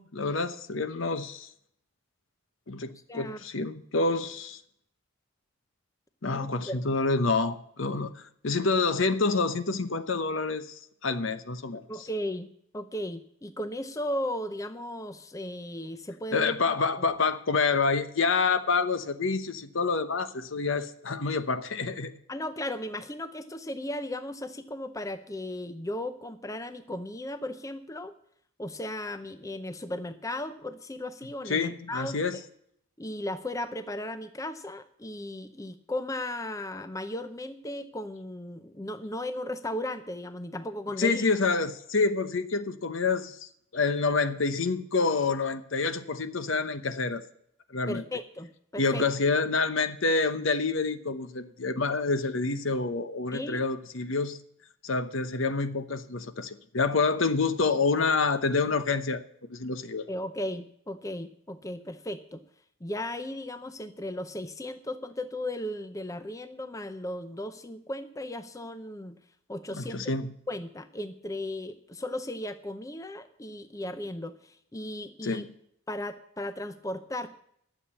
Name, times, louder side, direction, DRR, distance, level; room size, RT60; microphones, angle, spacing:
voice 1, 0.0-1.5 2.7-4.6 6.2-12.1 16.3-22.1 31.5-32.4 41.0-47.2 47.7-48.0 48.8-54.4 54.8-59.2 59.5-60.1 69.7-70.3 75.2-75.5, left 4 dB, 65° left, 11 dB, 0.9 m, -28 dB
voice 2, 3.1-3.7 6.3-6.8 11.9-12.5 12.7-16.6 22.3-28.1 28.6-32.2 33.0-41.2 47.9-49.1 53.3-53.6 60.1-62.4 62.8-69.1 69.5-70.0 70.5-75.4 75.9-77.3, left 1 dB, 15° left, 10 dB, 0.6 m, -36 dB
11.5 x 7.4 x 8.3 m, 0.69 s
head